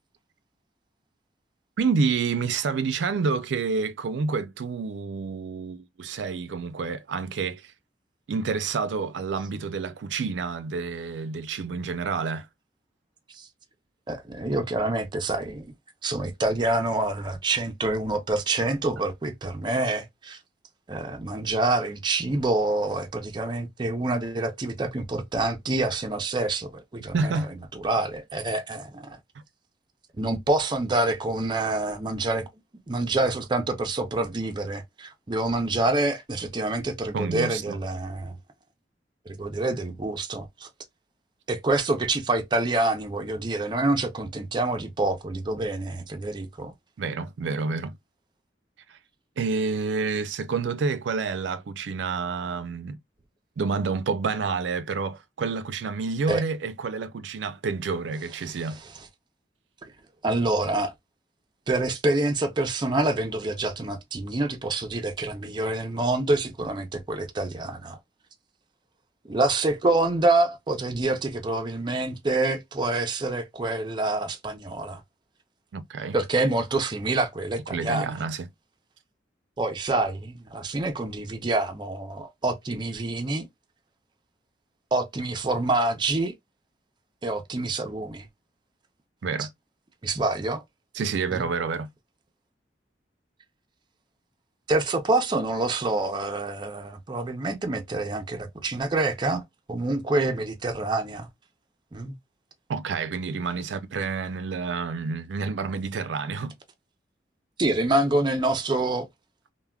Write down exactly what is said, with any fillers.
Quindi mi stavi dicendo che comunque tu sei comunque anche interessato all'ambito della cucina, de- del cibo in generale. Eh, io chiaramente, sai, sono italiano al centouno per cento, per cui per me eh, mangiare il cibo è praticamente una delle attività più importanti assieme al sesso, per cui per me è naturale. Eh, eh, non posso andare con eh, mangiare, mangiare soltanto per sopravvivere, devo mangiare effettivamente per Con godere gusto. del, per godere del gusto. È questo che ci fa italiani, voglio dire, noi non ci accontentiamo di poco, dico bene, Federico. Vero, vero, vero. E secondo te qual è la cucina, mh, domanda un po' banale, però qual è la cucina Eh, migliore e qual è la cucina peggiore che ci sia? allora, per esperienza personale, avendo viaggiato un attimino, ti posso dire che la migliore del mondo è sicuramente quella italiana. La seconda potrei dirti che probabilmente può essere quella spagnola, Ok, perché è molto simile a quella quella italiana. italiana, sì. Poi, sai, alla fine condividiamo ottimi vini, ottimi formaggi e ottimi salumi. Vero. Mi sbaglio? Sì, sì, è vero, Mm. vero, vero. Terzo posto non lo so, eh, probabilmente metterei anche la cucina greca, comunque mediterranea. Mm. Ok, quindi rimani sempre nel, nel Mar Mediterraneo. Sì, rimango nel nostro.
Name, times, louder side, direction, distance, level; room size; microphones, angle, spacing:
voice 1, 1.8-7.7 8.3-12.5 27.1-27.5 37.1-37.8 47.0-48.0 48.9-49.0 49.4-53.0 53.6-58.8 75.7-76.2 77.7-78.5 89.2-89.5 90.9-91.9 102.7-106.6, right 4 dB, 90° right, 0.4 m, -28 dB
voice 2, 14.1-15.7 16.0-20.4 20.9-29.2 30.2-32.4 32.9-38.3 39.3-40.7 41.5-46.7 56.3-56.4 58.3-59.1 59.8-59.9 60.2-60.9 61.7-68.0 69.2-75.0 76.1-78.3 79.6-83.5 84.9-86.3 87.2-88.3 89.2-89.5 90.0-90.6 91.3-91.5 94.7-101.3 101.9-102.2 107.6-109.1, right 2 dB, 25° right, 0.4 m, -27 dB
3.4 x 2.1 x 2.2 m
head